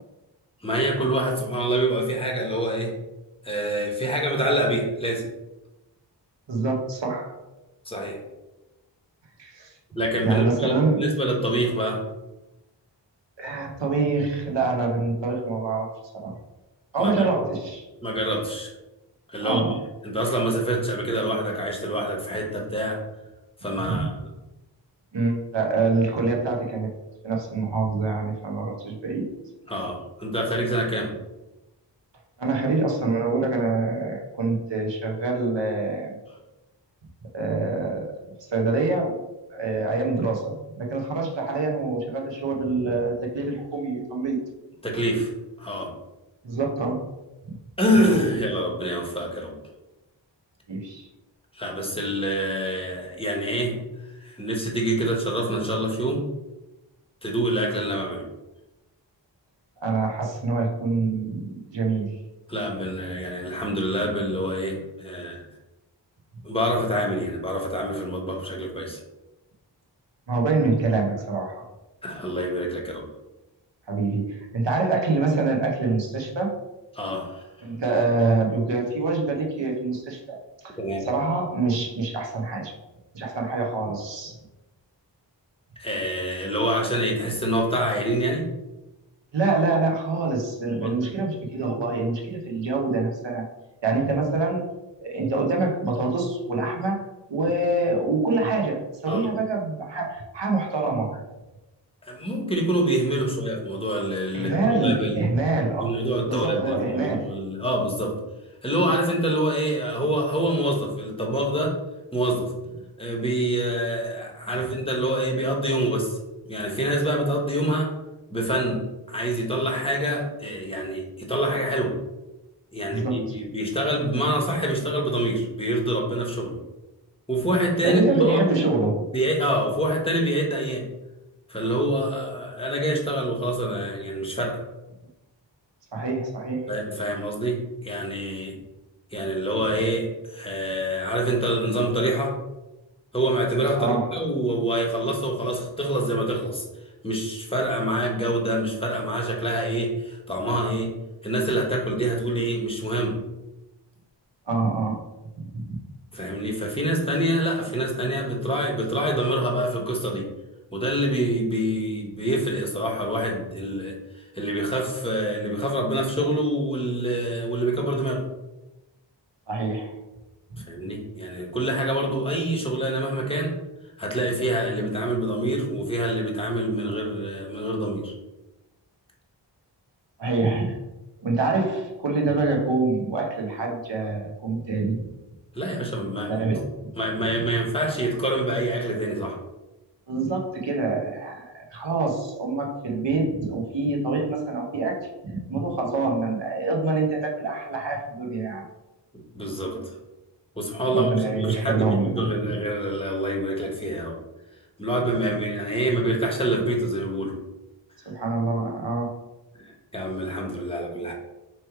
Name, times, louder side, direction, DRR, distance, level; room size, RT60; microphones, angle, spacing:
voice 1, 0.6-3.0 3.4-5.3 7.8-8.2 10.0-12.0 17.0-17.3 18.0-18.7 19.3-19.7 20.0-23.0 23.6-24.1 29.7-31.1 44.8-45.3 45.6-45.9 47.8-49.6 51.5-53.9 54.2-56.2 57.2-58.2 62.5-65.4 66.4-69.0 72.0-73.0 76.9-77.4 80.8-81.1 85.8-88.5 90.6-91.0 99.1-99.3 102.1-105.2 105.8-108.1 108.6-111.8 112.1-112.5 113.0-116.2 116.5-117.9 118.3-122.0 122.7-126.6 127.3-128.7 129.1-130.9 131.5-134.6 136.7-138.5 139.1-142.4 143.1-146.6 147.0-150.9 151.2-153.2 156.1-160.3 160.7-164.0 164.3-168.3 170.6-173.6 174.0-178.1 185.5-186.6 187.0-189.4 199.1-199.8 200.6-204.1 204.8-207.4 209.6-211.1, right 1 dB, 10° left, 0 dB, 1.1 m, -26 dB
voice 2, 6.5-7.4 9.4-9.7 10.2-11.2 13.4-16.4 16.9-17.8 19.4-19.8 23.9-24.1 25.1-26.9 27.2-29.3 32.4-36.2 37.3-38.2 38.5-39.2 39.5-44.4 46.4-47.1 47.4-47.6 50.7-51.1 59.8-62.1 70.3-71.6 73.9-76.6 77.6-80.4 80.6-82.7 83.1-84.4 89.3-93.4 93.8-94.6 95.0-97.0 97.3-101.2 104.3-105.9 106.3-107.3 122.9-123.2 127.8-129.1 135.9-136.7 143.8-144.2 154.5-155.0 155.5-155.8 169.5-170.0 170.5-170.6 180.2-180.8 181.2-185.0 186.3-186.9 190.1-198.6 200.9-202.5 208.1-209.2, right 3 dB, 70° right, 1 dB, 1.0 m, -25 dB
3.2 x 3.0 x 4.5 m, 1.0 s
cardioid pair, 45°, 44 cm